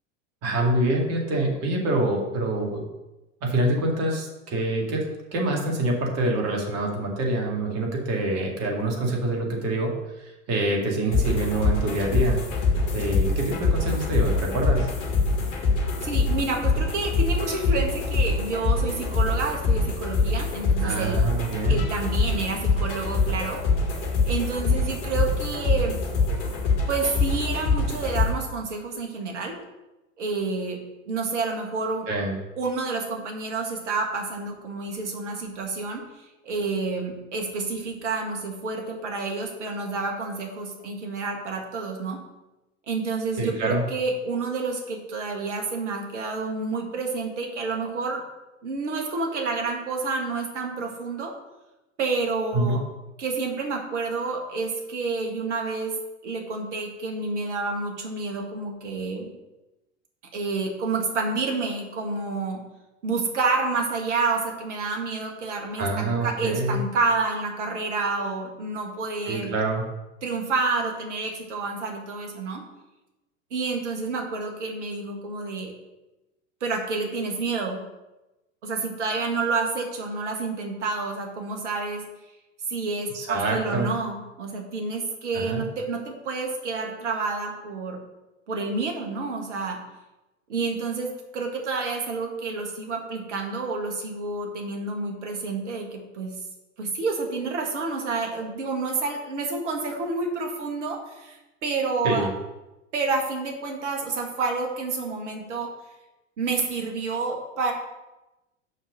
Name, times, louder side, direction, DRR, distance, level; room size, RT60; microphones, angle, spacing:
voice 1, 0.4-2.8 3.4-5.0 5.3-12.4 12.9-14.9 20.8-21.8 32.1-32.4 43.4-43.8 52.5-52.8 65.8-66.9 69.3-69.8 83.1-83.9 85.3-85.6 102.0-102.3, right 2 dB, 40° right, 0 dB, 2.2 m, -26 dB
sound 1, 11.1-28.3, left 3 dB, 60° left, 1.9 m, -24 dB
voice 2, 16.0-21.2 21.7-23.6 24.3-26.0 26.9-29.5 30.2-30.8 31.1-32.1 32.6-36.0 36.4-42.2 42.9-48.2 48.6-51.3 52.0-52.9 53.2-55.9 56.2-59.3 60.3-62.6 63.0-69.5 70.2-72.6 73.5-75.7 76.6-77.8 78.6-82.0 82.7-88.0 88.5-89.8 90.5-96.3 96.8-102.3 102.9-105.7 106.4-107.7, right 3 dB, 60° right, 2 dB, 1.9 m, -29 dB
6.4 x 5.8 x 6.4 m, 1.0 s
figure-of-eight pair, 80°, 39 cm